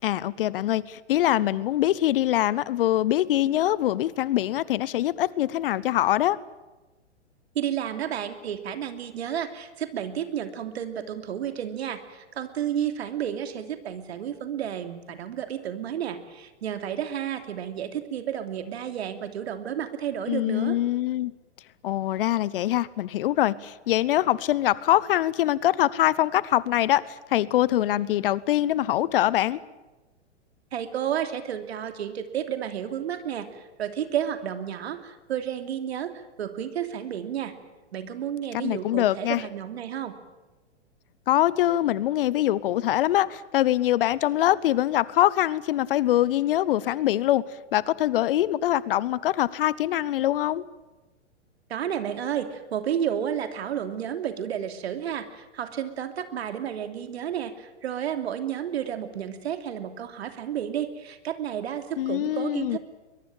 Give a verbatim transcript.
À, ô kê bạn ơi. Ý là mình muốn biết khi đi làm á, vừa biết ghi nhớ vừa biết phản biện á, thì nó sẽ giúp ích như thế nào cho họ đó? Khi đi làm đó bạn thì khả năng ghi nhớ á, giúp bạn tiếp nhận thông tin và tuân thủ quy trình nha. Còn tư duy phản biện á, sẽ giúp bạn giải quyết vấn đề và đóng góp ý tưởng mới nè. Nhờ vậy đó ha thì bạn dễ thích nghi với đồng nghiệp đa dạng và chủ động đối mặt với thay đổi được nữa. Ừm. Ồ, ra là vậy ha, mình hiểu rồi. Vậy nếu học sinh gặp khó khăn khi mà kết hợp hai phong cách học này đó, thầy cô thường làm gì đầu tiên để mà hỗ trợ bạn? Thầy cô á, sẽ thường trò chuyện trực tiếp để mà hiểu vướng mắc nè, rồi thiết kế hoạt động nhỏ, vừa rèn ghi nhớ, vừa khuyến khích phản biện nha. Bạn có muốn nghe Cách ví này dụ cũng cụ được thể về nha. hoạt động này không? Có chứ, mình muốn nghe ví dụ cụ thể lắm á, tại vì nhiều bạn trong lớp thì vẫn gặp khó khăn khi mà phải vừa ghi nhớ vừa phản biện luôn. Bạn có thể gợi ý một cái hoạt động mà kết hợp hai kỹ năng này luôn không? Có nè bạn ơi, một ví dụ á là thảo luận nhóm về chủ đề lịch sử ha. Học sinh tóm tắt bài để mà rèn ghi nhớ nè. Rồi á, mỗi nhóm đưa ra một nhận xét hay là một câu hỏi phản biện đi. Cách này đó giúp củng cố kiến Ừm. thức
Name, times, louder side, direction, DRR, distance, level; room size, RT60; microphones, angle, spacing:
voice 1, 0.0-6.4 20.3-21.3 21.8-29.6 38.5-39.4 41.3-47.4 47.7-50.6 62.0-62.8, left 13 dB, 50° left, 21 dB, 1.0 m, -23 dB
voice 2, 7.5-20.8 30.7-37.5 37.9-40.2 51.7-62.8, right 9 dB, 60° right, 8 dB, 3.0 m, -31 dB
22.5 x 22.0 x 9.0 m, 1.1 s
figure-of-eight pair, 115°, 35 cm